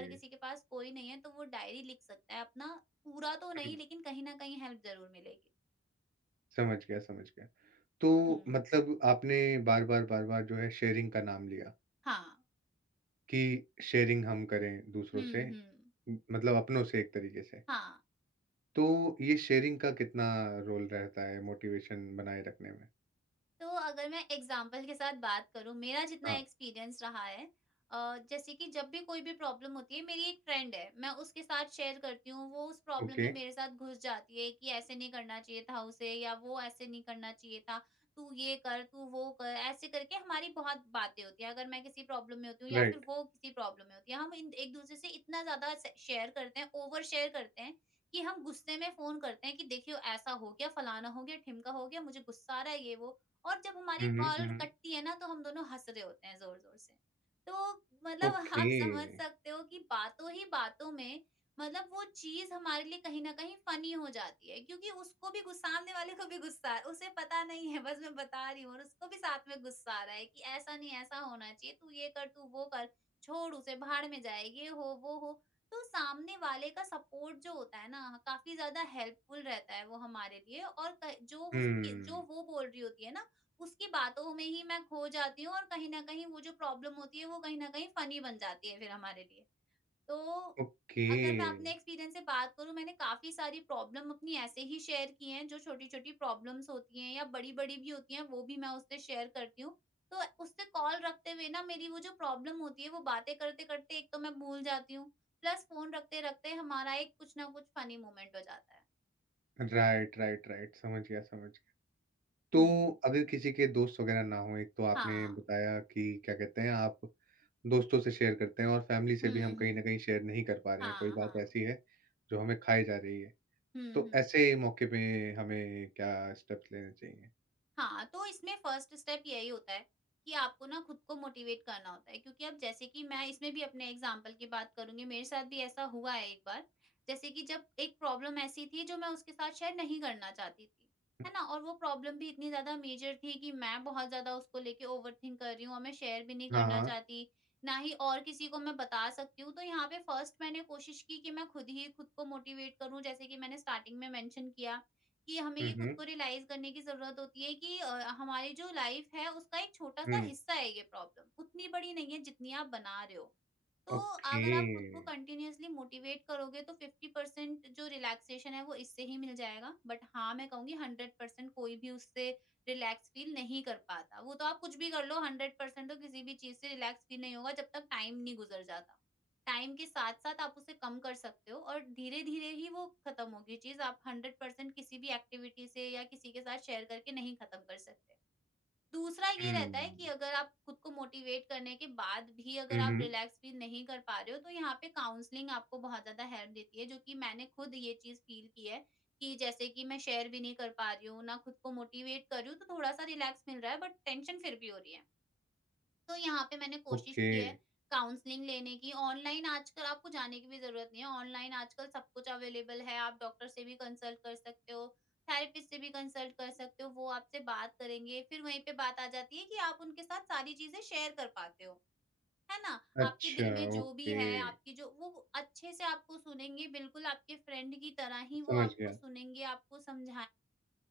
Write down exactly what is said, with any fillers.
अगर जी। किसी के पास कोई नहीं है तो वो डायरी लिख सकता है अपना, पूरा तो नहीं हुँ, लेकिन कहीं न कहीं हेल्प ज़रूर मिलेगी। समझ गया, समझ गया। तो हुँ। मतलब आपने बार-बार, बार-बार जो है शेयरिंग का नाम लिया हाँ। कि शेयरिंग हम करें दूसरों से, हुँ, हुँ। उम, मतलब अपनों से एक तरीके से। हाँ। तो ये शेयरिंग का कितना रोल रहता है मोटिवेशन बनाए रखने में? तो अगर मैं एग्ज़ाम्पल के साथ बात करूँ, मेरा जितना हाँ, एक्सपीरियंस रहा है अ, जैसे कि जब भी कोई भी प्रॉब्लम होती है, मेरी एक फ्रेंड है, मैं उसके साथ शेयर करती हूँ, वो उस प्रॉब्लम ओके। में मेरे साथ घुस जाती है कि ऐसे नहीं करना चाहिए था उसे या वो ऐसे नहीं करना चाहिए था, तू ये कर, तू वो कर, ऐसे करके हमारी बहुत बातें होती हैं। अगर मैं किसी प्रॉब्लम में होती हूँ या फिर राइट। वो किसी प्रॉब्लम में होती है, हम इन एक-दूसरे से इतना ज़्यादा स शेयर करते हैं, ओवर शेयर करते हैं कि हम गुस्से में फ़ोन करते हैं कि देखिए ऐसा हो गया, फलाना हो गया, ढिमका हो गया, मुझे गुस्सा आ रहा है, ये वो। और जब हमारी हुँ, हुँ, कॉल हुँ, हुँ। कटती है ना, तो हम दोनों हँस रहे होते हैं ज़ोर-ज़ोर से। तो मतलब ओके। आप समझ सकते हो कि बातों ही बातों में मतलब वो चीज़ हमारे लिए कहीं न कहीं फ़नी हो जाती है, क्योंकि उसको भी गुस सामने वाले को भी गुस्सा है, उसे पता नहीं है, बस मैं बता रही हूँ और उसको भी साथ में गुस्सा आ रहा है कि ऐसा नहीं, ऐसा होना चाहिए, तू ये कर, तू वो कर, छोड़ उसे, भाड़ में जाए, ये हो, वो हो। तो सामने वाले का सपोर्ट जो होता है ना, काफ़ी ज़्यादा हेल्पफुल रहता है वो हमारे लिए और क जो उसकी जो हुँ, वो बोल रही होती है ना, उसकी बातों में ही मैं खो जाती हूँ और कहीं न कहीं वो जो प्रॉब्लम होती है, वो कहीं न कहीं फ़नी बन जाती है फिर हमारे लिए। तो ओके। अगर मैं अपने एक्सपीरियंस से बात करूँ, मैंने काफ़ी सारी प्रॉब्लम अपनी ऐसे ही शेयर की हैं, जो छोटी-छोटी प्रॉब्लम्स होती हैं या बड़ी-बड़ी भी होती हैं, वो भी मैं उससे शेयर करती हूँ। तो उससे कॉल रखते हुए ना मेरी वो जो प्रॉब्लम होती है, वो बातें करते-करते एक तो मैं भूल जाती हूँ, प्लस फ़ोन रखते-रखते हमारा एक कुछ ना कुछ फ़नी मोमेंट हो जाता है। Right, right, right. समझ गया, समझ गया। तो हुँ। अगर किसी के दोस्त वगैरह ना हों, एक तो आपने हाँ। बताया कि क्या कहते हैं आप दोस्तों से शेयर करते हैं और फैमिली से भी हम हुँ, कहीं न हुँ। कहीं शेयर नहीं कर पा रहे हैं, कोई हाँ, बात हाँ। ऐसी है जो हमें खाए जा रही है। हुँ, तो हुँ। ऐसे मौके पे हमें क्या स्टेप्स लेने चाहिए? हाँ, तो इसमें फर्स्ट स्टेप यही होता है कि आपको ना खुद को मोटिवेट करना होता है, क्योंकि अब जैसे कि मैं इसमें भी अपने एग्जांपल की बात करूँगी, मेरे साथ भी ऐसा हुआ है एक बार। जैसे कि जब एक प्रॉब्लम ऐसी थी जो मैं उसके साथ शेयर नहीं करना चाहती थी, है ना? और वो प्रॉब्लम भी इतनी ज़्यादा मेजर थी कि मैं बहुत ज़्यादा उसको लेके ओवरथिंक कर रही हूँ और मैं शेयर भी नहीं हाँ, करना हाँ। चाहती, ना ही और किसी को मैं बता सकती हूँ। तो यहाँ पे फर्स्ट मैंने कोशिश की कि मैं खुद ही खुद को मोटिवेट करूँ, जैसे कि मैंने स्टार्टिंग में मेंशन किया कि हमें हुँ, ये खुद हुँ। को रियलाइज़ करने की ज़रूरत होती है कि अ, हमारी जो लाइफ़ है उसका एक छोटा-सा हुँ, हिस्सा है ये प्रॉब्लम, उतनी बड़ी नहीं है जितनी आप बना रहे हो। तो ओके। अगर आप खुद को कंटिन्यूअसली मोटिवेट करोगे तो फ़िफ़्टी परसेंट जो रिलैक्सेशन है वो इससे ही मिल जाएगा। बट हाँ, मैं कहूँगी हंड्रेड परसेंट कोई भी उससे रिलैक्स फ़ील नहीं कर पाता। वो तो आप कुछ भी कर लो, हंड्रेड परसेंट तो किसी भी चीज़ से रिलैक्स फ़ील नहीं होगा जब तक टाइम नहीं गुज़र जाता। टाइम के साथ-साथ आप उसे कम कर सकते हो और धीरे-धीरे ही वो खत्म होगी चीज़। आप हंड्रेड परसेंट किसी भी एक्टिविटी से या किसी के साथ शेयर करके नहीं खत्म कर सकते। दूसरा ये रहता है कि हुँ। अगर आप खुद को मोटिवेट करने के बाद भी अगर हुँ, आप हुँ। रिलैक्स फील नहीं कर पा रहे हो, तो यहाँ पे काउंसलिंग आपको बहुत ज़्यादा हेल्प देती है, जो कि मैंने खुद ये चीज़ फील की है कि जैसे कि मैं शेयर भी नहीं कर पा रही हूँ, ना खुद को मोटिवेट कर रही हूँ, तो थोड़ा-सा रिलैक्स मिल रहा है बट टेंशन फिर भी हो रही है। तो यहाँ पे मैंने कोशिश ओके। की है काउंसलिंग लेने की। ऑनलाइन आजकल आपको जाने की भी ज़रूरत नहीं है। ऑनलाइन आजकल सब कुछ अवेलेबल है। आप डॉक्टर से भी कंसल्ट कर सकते हो, थेरेपिस्ट से भी कंसल्ट कर सकते हो। वो आपसे बात करेंगे। फिर वहीं पे बात आ जाती है कि आप उनके साथ सारी चीज़ें शेयर कर पाते हो। है ना? आपके अच्छा, दिल में जो भी ओके। है, आपकी जो वो अच्छे से आपको सुनेंगे, बिल्कुल आपके फ्रेंड की तरह ही वो समझ आपको गया। सुनेंगे, आपको समझाएँगे।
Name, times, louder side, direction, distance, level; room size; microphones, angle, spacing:
voice 1, 0.0-2.8 3.0-5.4 8.3-8.5 12.0-12.4 15.1-15.8 17.7-18.0 23.6-27.5 27.9-37.8 38.2-47.7 48.1-53.1 53.4-56.8 57.5-61.2 61.6-72.9 73.3-75.4 75.7-83.3 83.6-89.4 90.1-90.5 91.1-99.7 100.1-105.1 105.4-107.1 107.4-108.8 112.5-112.7 114.9-115.3 119.2-120.0 120.8-121.4 123.7-124.1 127.8-129.8 130.3-136.6 137.1-140.7 141.2-147.2 147.6-151.9 152.2-154.8 155.3-161.1 161.5-163.3 163.9-172.4 172.7-178.8 179.5-180.5 180.8-187.8 188.9-198.8 199.2-205.0 206.1-207.5 207.9-214.9 215.3-221.8 222.5-228.7 229.0-230.3, right 1 dB, ahead, 0.7 m, -43 dB
voice 2, 6.6-7.5 8.0-11.6 13.3-15.5 16.1-17.6 18.7-22.8 26.2-26.4 33.0-33.3 42.7-42.9 54.0-54.6 58.2-58.3 58.6-59.0 81.5-82.2 90.6-90.7 90.9-91.6 109.6-111.5 112.5-116.9 117.6-121.8 122.3-123.3 123.9-127.3 146.5-146.9 155.6-156.0 160.1-160.3 163.9-164.0 164.3-165.0 189.4-189.7 192.7-193.1 207.2-207.5 223.0-224.5 228.5-228.9, right 3 dB, 45° right, 0.5 m, -33 dB
3.8 x 2.8 x 3.1 m
head